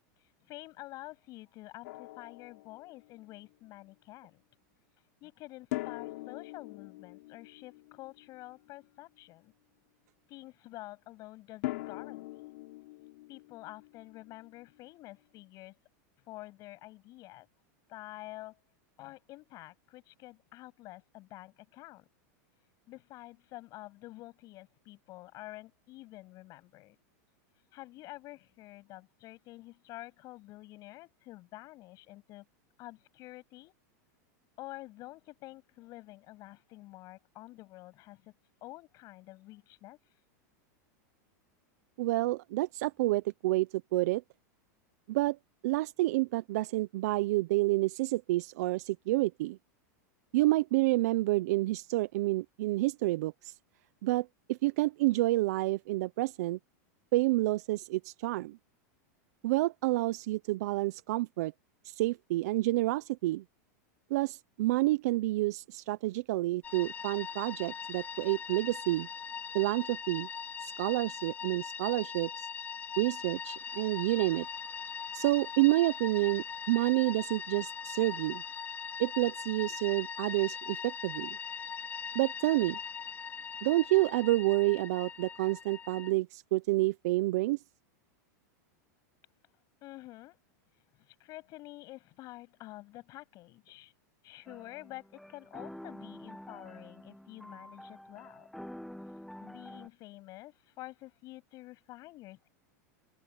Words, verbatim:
Fame allows you to amplify your voice in ways many can't. You could inspire social movements or shift cultural perceptions. Things wealth alone doesn't guarantee. People often remember famous figures for their ideas, style, or impact, which could outlast a bank account. Besides, some of the wealthiest people aren't even remembered. Have you ever heard of certain historical billionaires who vanish into obscurity? Or don't you think leaving a lasting mark on the world has its own kind of richness? Well, that's a poetic way to put it. But lasting impact doesn't buy you daily necessities or security. You might be remembered in history I mean in history books, but if you can't enjoy life in the present, fame loses its charm. Wealth allows you to balance comfort, safety, and generosity. Plus, money can be used strategically to fund projects that create legacy, philanthropy, scholarship, I mean scholarships, research, and you name it. So, in my opinion, money doesn't just serve you. It lets you serve others effectively. But tell me, don't you ever worry about the constant public scrutiny fame brings? Mm-hmm. Scrutiny is part of the package. Sure, but it can also be empowering if you manage it well. Being famous forces you to refine your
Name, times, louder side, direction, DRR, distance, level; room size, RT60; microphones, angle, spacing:
voice 1, 0.2-4.4 5.2-9.5 10.3-12.4 13.3-15.8 16.3-17.5 17.9-18.6 19.0-22.0 22.9-27.0 27.7-32.5 32.8-33.7 34.6-38.3 38.6-40.0 89.8-90.4 91.0-93.9 94.2-98.5 99.4-102.5, left 18 dB, 40° left, 7.3 m, -49 dB
Drum, 1.8-3.2 5.7-8.7 11.6-14.5, left 19 dB, 65° left, 2.8 m, -42 dB
voice 2, 42.0-44.2 45.1-45.4 45.6-49.6 50.3-53.6 54.0-56.6 57.1-58.6 59.4-61.5 61.8-63.4 64.1-69.1 69.5-70.3 70.6-72.5 73.0-74.5 75.1-78.4 79.0-81.4 82.1-82.8 83.6-87.6, right 18 dB, 65° right, 0.6 m, -29 dB
sound 1, 66.6-86.1, left 6 dB, 15° left, 2.6 m, -41 dB
sound 2, 94.4-99.9, equal, ahead, 1.2 m, -48 dB
open air
supercardioid pair, 150°, 9 cm